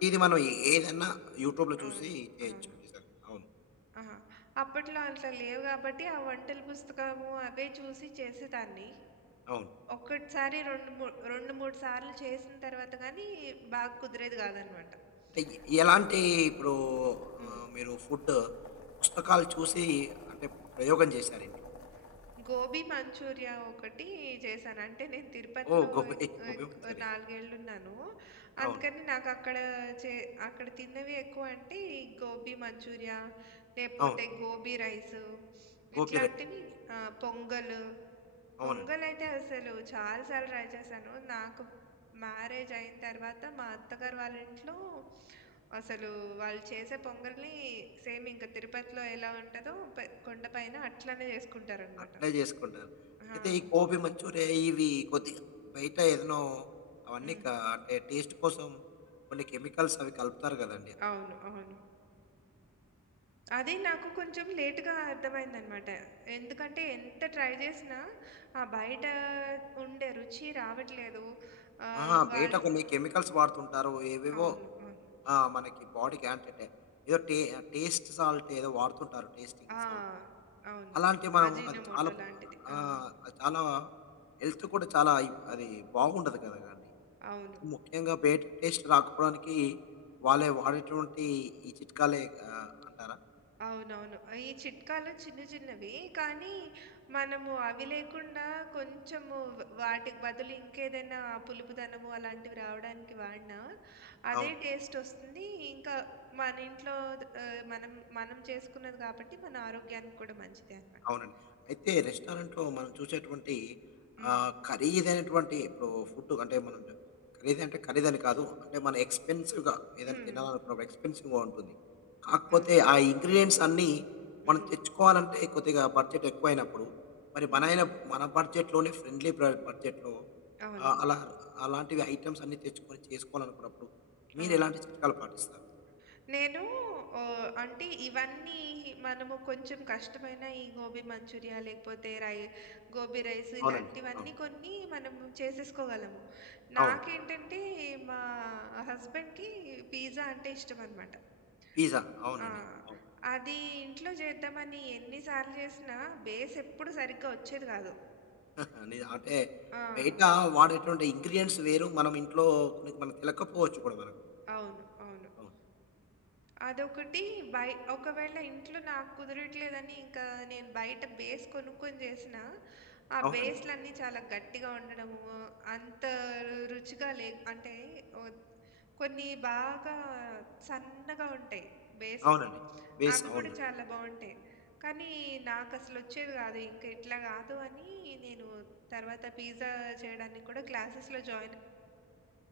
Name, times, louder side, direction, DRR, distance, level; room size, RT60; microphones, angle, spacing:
voice 1, 0.0-2.6 3.2-3.4 9.5-9.7 15.3-18.5 19.0-20.5 20.8-21.5 25.7-26.7 28.6-28.8 34.0-34.2 35.9-36.3 38.6-38.8 52.2-52.9 53.4-55.4 55.7-56.7 57.1-58.8 59.3-60.9 72.0-74.6 75.3-76.7 77.1-79.5 80.9-82.1 82.6-83.9 84.4-86.8 87.6-89.8 90.2-92.7 93.0-93.2 104.3-104.5 111.0-111.3 111.7-113.8 114.2-116.8 117.4-121.7 122.2-124.0 124.5-126.9 127.3-130.2 130.8-133.7 134.3-135.3 143.6-143.9 144.2-144.3 146.8-146.9 151.8-152.5 158.6-159.5 160.0-164.1 165.4-165.5 173.2-173.3 182.2-182.5 183.0-183.4, left 10 dB, 80° left, 17 dB, 0.3 m, -30 dB
voice 2, 1.8-2.1 2.4-2.8 3.9-9.0 9.9-14.9 17.4-17.7 22.4-38.0 38.6-41.7 42.1-52.1 53.2-53.7 57.2-57.5 61.0-61.8 63.5-72.6 74.3-75.1 79.7-80.3 80.6-81.0 81.4-82.4 82.7-83.0 87.2-87.6 93.6-111.0 114.2-114.4 120.1-120.5 122.5-122.7 124.4-124.7 127.5-128.0 130.6-130.9 134.4-134.7 136.0-151.1 151.6-151.8 152.4-158.0 159.7-160.2 164.5-165.3 166.6-178.4 178.7-181.7 181.9-182.3 183.1-184.4 184.8-191.5, right 6 dB, 45° right, 13 dB, 0.5 m, -40 dB
gravel road, 15.4-22.8, left 3 dB, 65° left, 0.8 m, -53 dB
17.0 x 10.0 x 7.0 m, 2.8 s
head